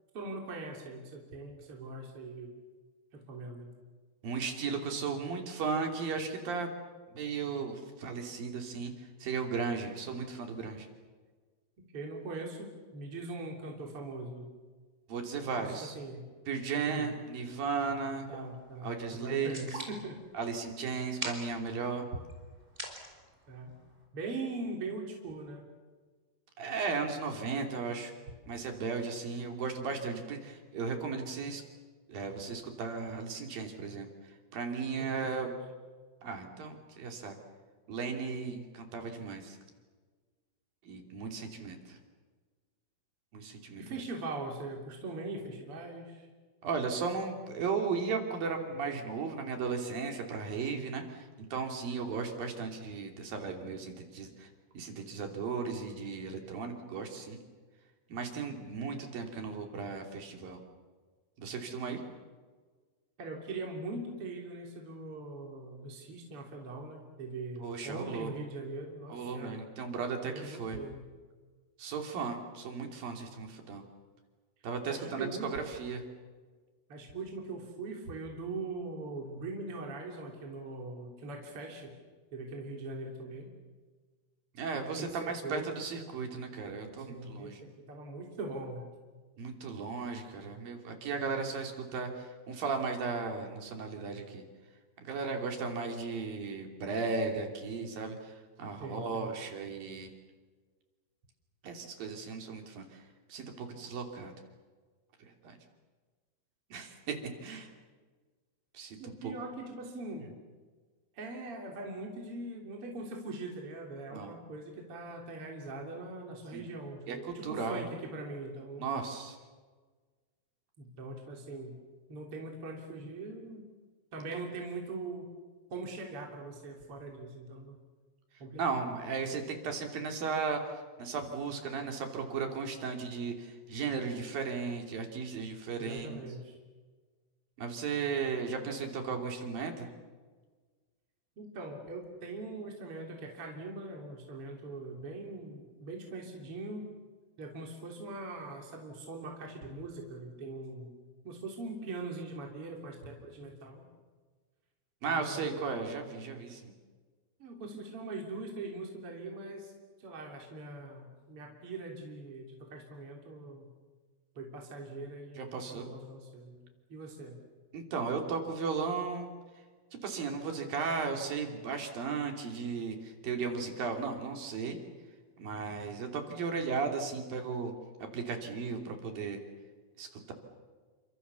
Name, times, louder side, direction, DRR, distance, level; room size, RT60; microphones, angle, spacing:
voice 1, 0.1-2.5 3.1-3.7 11.9-14.6 15.6-16.3 16.8-17.1 18.3-20.2 23.5-23.7 24.1-25.7 35.0-35.6 43.8-46.3 63.2-69.6 70.3-71.1 74.9-75.5 76.9-81.9 82.3-83.5 85.0-85.7 87.0-88.9 98.8-99.3 109.0-110.2 111.1-117.9 118.1-118.9 120.8-121.7 122.1-123.6 124.1-125.3 125.7-127.8 128.4-128.9 135.8-136.6 141.4-146.9 147.4-150.9 151.2-153.8 155.1-155.6 157.4-159.7 160.0-163.7 164.4-166.6 166.9-167.3, right 2 dB, 35° right, 0 dB, 3.9 m, -41 dB
voice 2, 4.2-6.7 7.1-8.9 9.2-10.9 15.1-16.0 16.5-18.3 18.8-19.8 20.3-22.1 26.6-28.1 28.5-31.6 32.1-35.5 36.2-37.3 37.9-39.6 40.8-42.0 43.3-43.8 46.6-54.5 54.7-57.4 58.1-60.6 61.4-62.0 67.6-68.3 69.1-70.8 71.8-73.8 74.6-76.0 84.5-87.6 89.4-94.4 95.0-100.1 101.6-104.3 105.4-105.6 106.7-107.7 108.7-109.3 114.1-114.3 116.5-116.7 117.1-117.9 118.8-119.4 128.6-136.2 137.6-139.9 155.0-156.7 165.4-165.9 167.7-169.3 169.9-174.8 175.4-177.7 178.0-179.4 180.0-180.3, right 5 dB, 65° right, 3 dB, 4.7 m, -36 dB
sound 1, 17.5-24.1, right 2 dB, 15° right, 4.5 m, -46 dB
29.0 x 26.0 x 7.1 m, 1.4 s
omnidirectional pair, 4.4 m